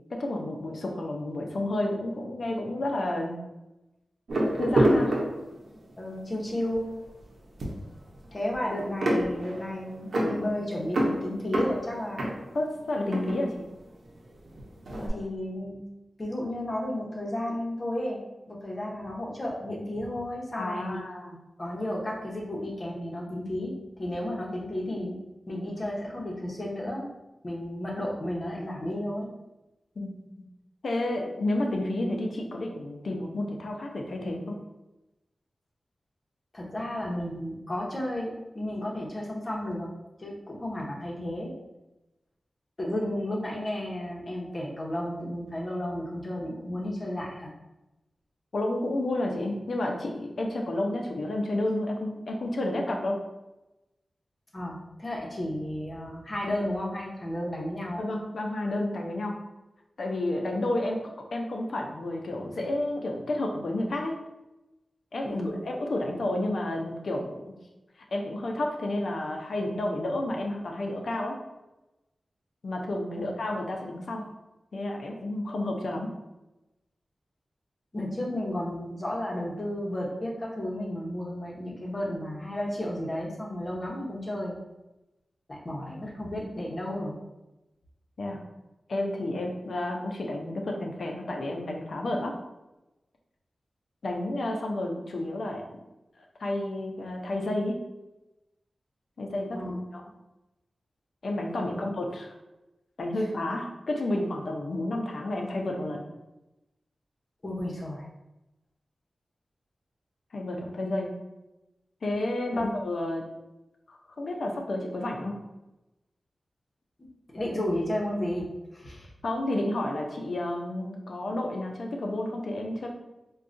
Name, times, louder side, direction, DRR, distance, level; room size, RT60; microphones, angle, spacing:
voice 1, 0.1-3.4 4.6-5.1 12.5-13.6 20.6-21.4 30.0-30.1 30.8-34.6 48.5-53.2 58.0-59.4 60.0-61.0 61.3-64.1 65.1-67.5 68.1-71.4 72.6-74.2 74.7-76.1 88.2-88.4 88.9-92.3 94.0-95.6 96.4-97.8 99.2-100.0 101.2-102.3 103.0-106.0 110.3-111.1 112.0-113.2 113.9-115.3 119.2-122.9, left 1 dB, 75° left, 1 dB, 0.5 m, -31 dB
sound 1, 4.3-5.9 6.5-6.7 7.0-14.2 14.4-15.1, right 1 dB, 80° right, 0.7 m, -28 dB
voice 2, 6.0-6.8 8.3-12.3 15.1-15.8 16.2-18.2 18.5-21.0 21.6-25.2 25.5-27.1 27.4-29.3 36.5-39.9 40.2-41.5 42.8-47.5 54.5-58.0 65.2-65.5 73.1-73.2 77.9-84.6 85.5-87.2 99.5-99.8 101.6-101.8 107.4-108.1 112.5-112.7 117.3-119.1, left 1 dB, 40° left, -3 dB, 0.9 m, -33 dB
4.6 x 2.3 x 2.6 m, 0.99 s
wide cardioid pair, 70°, 0 cm